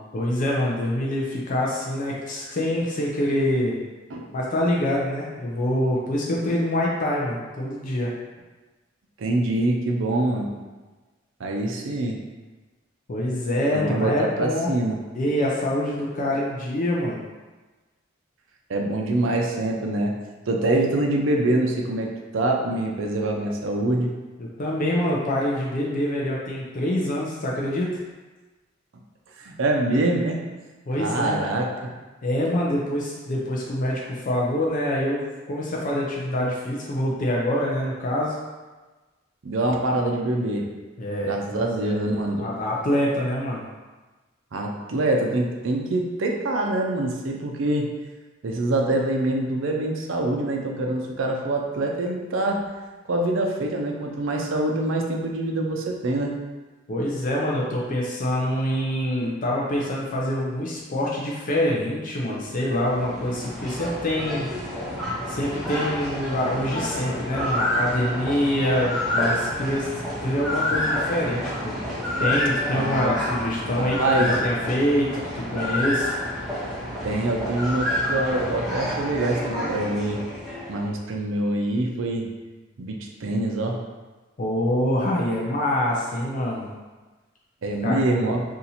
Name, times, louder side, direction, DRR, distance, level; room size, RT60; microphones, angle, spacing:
voice 1, 0.1-3.8 4.3-8.1 13.1-14.7 15.2-17.2 24.4-27.9 30.9-31.4 32.2-38.4 41.0-42.1 42.4-43.6 56.9-64.5 65.3-69.9 70.2-71.7 72.2-76.1 84.4-86.7 87.8-88.0, left 1 dB, 40° left, -4 dB, 0.5 m, -25 dB
voice 2, 9.2-10.5 11.4-12.2 13.7-15.0 18.7-20.2 20.5-24.1 29.4-30.4 31.0-31.7 39.4-40.7 41.2-42.5 44.5-47.9 48.4-52.6 53.1-56.4 62.3-62.5 72.7-73.2 73.8-74.4 77.0-80.2 80.7-82.2 82.8-83.8 87.6-88.4, right 2 dB, 70° right, 1 dB, 0.5 m, -25 dB
sound 1, 62.5-80.9, left 1 dB, ahead, 0.8 m, -28 dB
2.8 x 2.5 x 4.0 m, 1.2 s
head